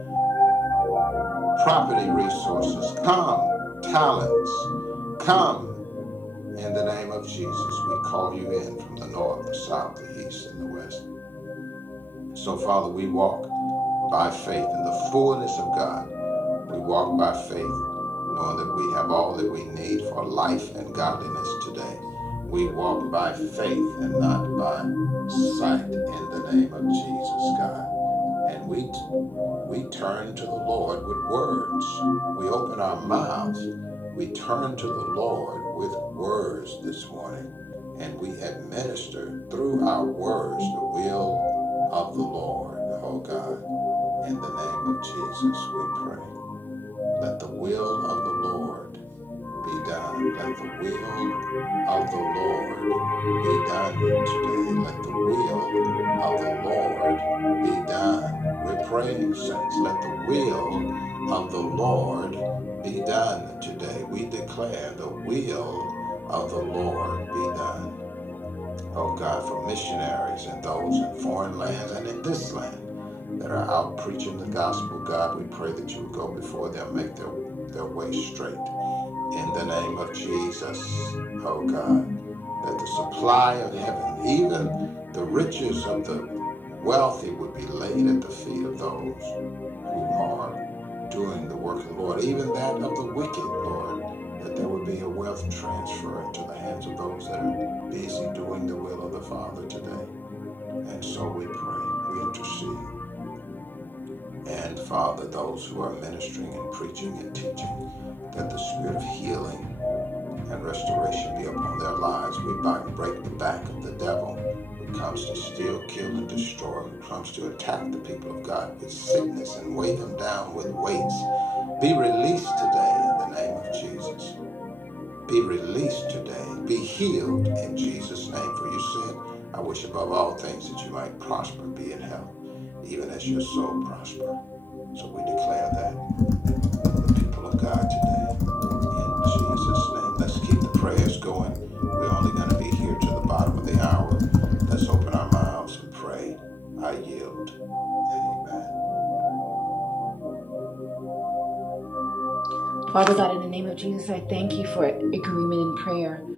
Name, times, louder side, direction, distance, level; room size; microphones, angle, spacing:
voice 1, 0.1-2.7 3.0-3.1 3.3-3.6 4.2-4.6 6.7-6.9 7.6-8.1 13.1-13.2 13.5-14.3 14.5-15.8 16.2-16.6 17.1-17.3 18.3-19.1 19.4-19.5 20.5-20.6 23.7-25.1 25.4-26.1 26.5-28.5 29.1-29.5 30.7-30.8 31.4-32.3 33.1-33.2 39.8-40.1 40.5-41.9 42.2-42.3 42.8-43.0 43.7-44.2 44.9-45.0 45.4-45.8 47.0-47.3 47.9-48.5 50.2-50.3 51.2-51.3 51.7-54.8 55.1-58.2 58.4-58.5 59.2-60.0 60.7-60.8 61.2-61.3 61.9-62.0 63.1-63.3 67.4-67.5 69.0-69.1 69.9-70.3 70.9-71.3 78.8-79.6 81.6-82.0 82.9-83.3 84.2-84.3 87.9-88.2 90.0-90.3 92.7-93.0 97.4-97.5 101.9-102.0 109.8-110.0 110.8-111.1 111.6-111.7 112.6-112.7 119.1-119.2 120.8-123.5 125.8-125.9 127.3-127.6 133.3-133.8 135.2-135.7 137.8-138.3 139.1-140.1 141.9-142.3 147.7-148.4 148.8-150.1 151.2-151.5 152.0-152.7 154.8-155.1, left 2 dB, 40° left, 0.5 m, -25 dB
voice 2, 1.6-3.4 3.8-4.6 5.2-5.7 6.5-11.0 12.3-13.4 14.0-16.0 16.7-17.7 18.3-22.0 22.5-24.9 25.3-27.9 28.5-29.0 29.6-32.0 32.3-33.7 34.1-37.5 37.9-41.4 41.9-43.7 44.2-46.3 47.2-48.9 49.6-51.4 51.8-52.9 53.4-55.8 56.2-57.1 57.6-62.4 62.8-65.9 66.3-68.0 68.9-77.4 77.7-79.0 79.3-82.0 82.6-86.3 86.7-89.3 89.8-90.5 91.1-94.0 94.4-97.5 97.9-100.1 100.8-102.9 104.5-109.7 110.5-114.3 114.9-124.3 125.3-134.4 134.9-136.0 136.9-138.3 138.9-146.4 146.8-147.6 148.1-148.7, right 2 dB, 75° right, 2.6 m, -30 dB
sound 1, 107.6-115.6, right 2 dB, 45° right, 0.9 m, -39 dB
Computer keyboard, 135.7-139.9 140.2-145.5, left 3 dB, 85° left, 0.9 m, -23 dB
voice 3, 152.9-156.2, right 1 dB, 20° right, 1.5 m, -25 dB
7.7 x 6.4 x 2.9 m
wide cardioid pair, 50°, 5 cm